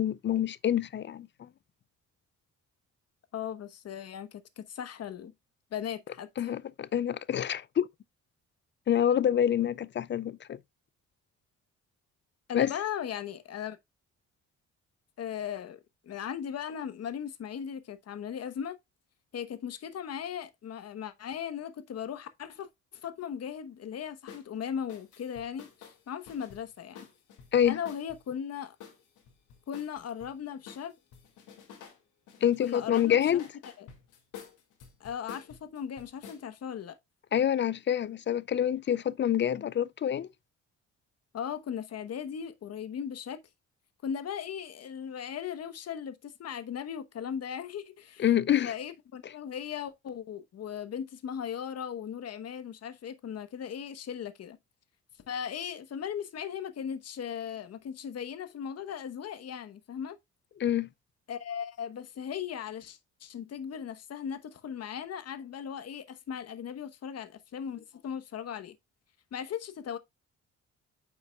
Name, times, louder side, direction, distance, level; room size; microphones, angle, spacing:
voice 1, 0.0-1.5 6.4-7.9 8.9-10.6 12.5-12.7 27.5-27.8 32.4-33.5 37.3-40.3 48.2-48.7 60.6-60.9, left 10 dB, 40° left, 0.4 m, -27 dB
voice 2, 3.3-5.3 5.7-6.5 12.5-13.8 15.2-18.8 19.3-27.1 27.7-28.8 29.7-30.9 32.6-33.4 33.8-33.9 35.0-37.0 41.3-43.4 44.0-48.2 48.6-54.6 55.3-60.2 61.3-68.8 69.3-70.0, left 8 dB, 55° left, 1.0 m, -38 dB
sound 1, 24.3-24.5 24.9-28.2 28.8-30.3 30.7-32.0 32.3-36.4, left 7 dB, 85° left, 2.2 m, -50 dB
9.0 x 5.6 x 2.2 m
cardioid pair, 90°, 30 cm